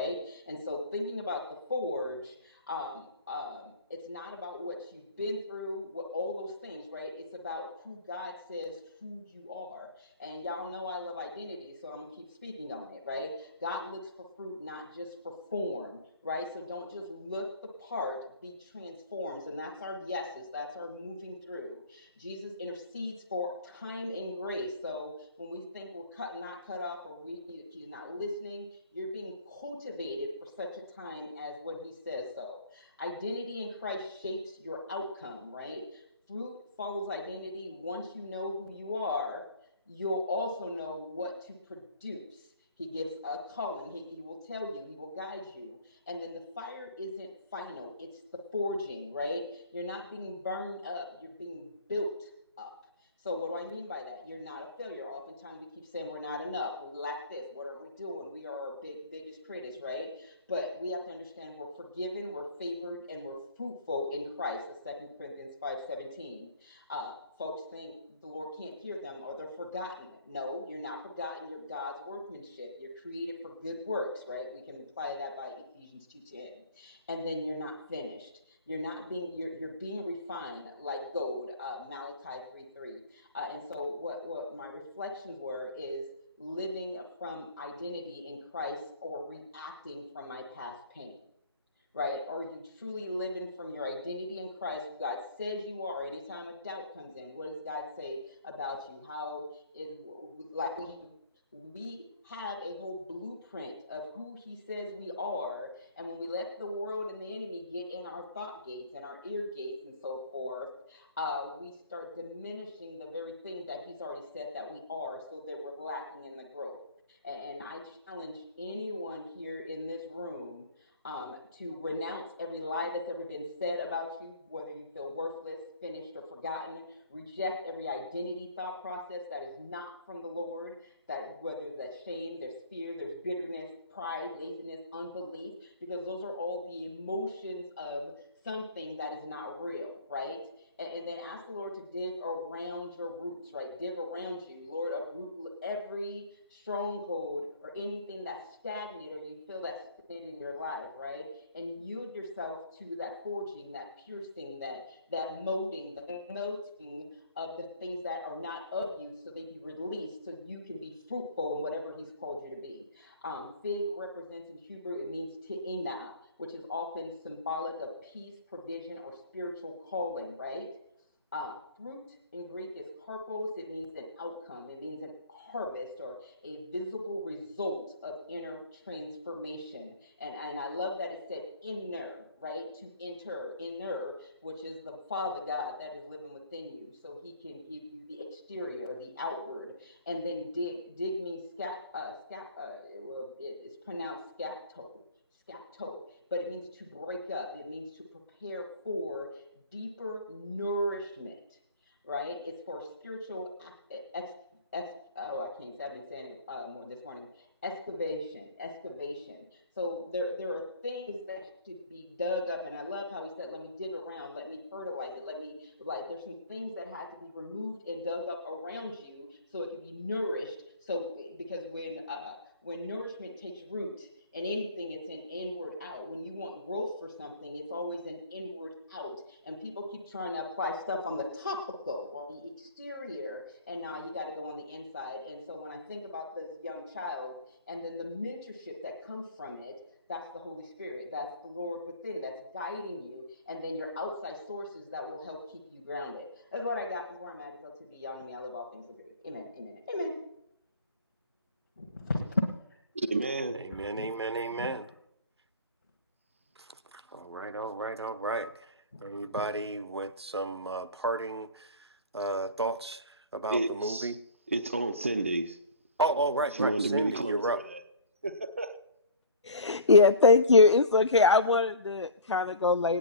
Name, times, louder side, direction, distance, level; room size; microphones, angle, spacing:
voice 1, 0.0-14.0 14.4-39.4 39.9-42.5 42.8-52.3 52.6-52.7 53.2-55.7 55.9-67.1 67.4-86.0 86.4-91.1 91.9-101.1 101.5-116.8 117.1-138.1 138.4-146.2 146.5-149.8 150.1-157.0 157.4-166.1 166.4-170.7 171.3-194.9 195.5-196.0 196.3-198.0 198.4-199.4 199.7-201.6 202.0-204.2 204.7-204.8 205.1-220.6 220.8-237.3 237.7-239.7 240.1-250.1 251.8-252.2 253.7-254.1 254.6-254.7 258.3-258.4 258.9-259.1, left 2 dB, 30° left, 1.3 m, -38 dB
voice 2, 252.9-253.6 263.5-264.1 264.5-265.6 266.6-267.8 268.2-268.7, right 2 dB, 30° right, 0.5 m, -30 dB
voice 3, 253.6-254.9 256.9-258.5 259.0-261.7 262.1-264.1 266.0-267.6, right 2 dB, 70° right, 0.9 m, -32 dB
voice 4, 269.4-273.0, left 4 dB, 90° left, 0.4 m, -21 dB
17.5 x 10.0 x 4.3 m
figure-of-eight pair, 165°, 14 cm